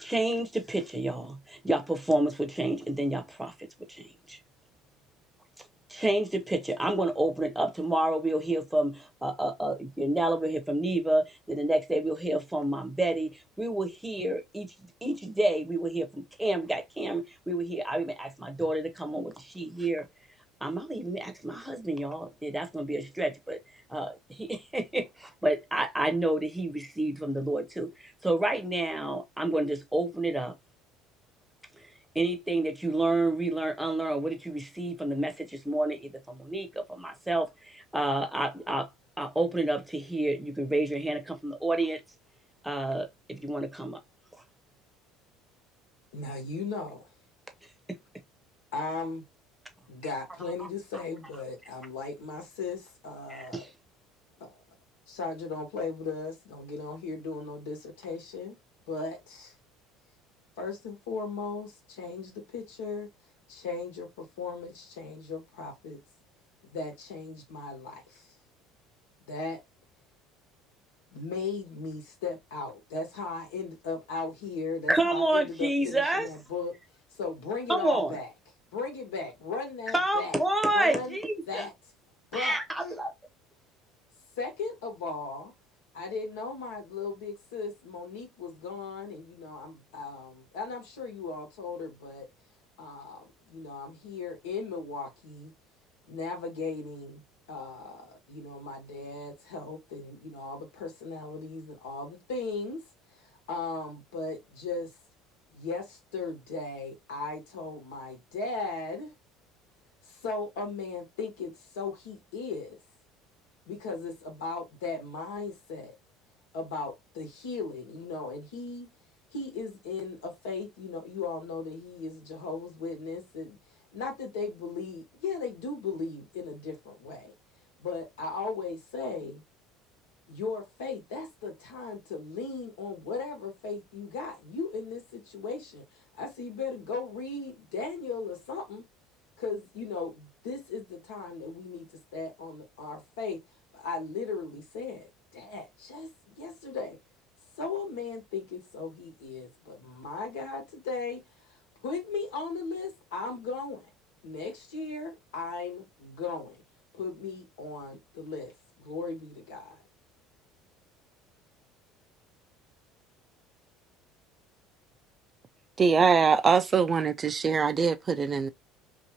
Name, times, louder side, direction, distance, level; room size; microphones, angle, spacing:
voice 1, 0.0-3.5 3.9-4.0 4.3-4.4 5.9-13.3 13.6-14.7 15.0-20.0 20.6-23.6 23.9-30.5 32.1-38.9 39.2-42.0 42.6-44.0 53.3-53.7 74.9-76.3 77.7-78.1 79.9-81.7 82.3-83.1, right 1 dB, 5° right, 0.8 m, -29 dB
voice 2, 46.1-47.1 48.7-49.2 49.9-53.6 54.4-54.6 55.1-58.6 58.8-59.5 60.6-63.1 63.5-66.0 66.6-68.3 69.3-69.6 71.1-76.7 77.1-78.3 78.7-80.4 80.7-81.2 81.5-81.7 82.3-82.6 84.4-85.5 85.9-92.3 92.8-95.5 96.1-97.2 97.5-102.8 103.1-104.9 105.5-109.1 110.0-112.8 113.7-115.9 116.5-118.9 119.3-123.6 123.9-127.3 127.8-129.4 130.3-138.8 139.4-141.9 142.1-143.4 143.7-147.0 147.6-151.2 151.5-153.9 154.2-156.6 156.9-159.8, left 4 dB, 85° left, 1.3 m, -37 dB
voice 3, 165.8-168.5, right 5 dB, 30° right, 0.4 m, -23 dB
2.7 x 2.5 x 2.9 m
supercardioid pair, 85°, 0 cm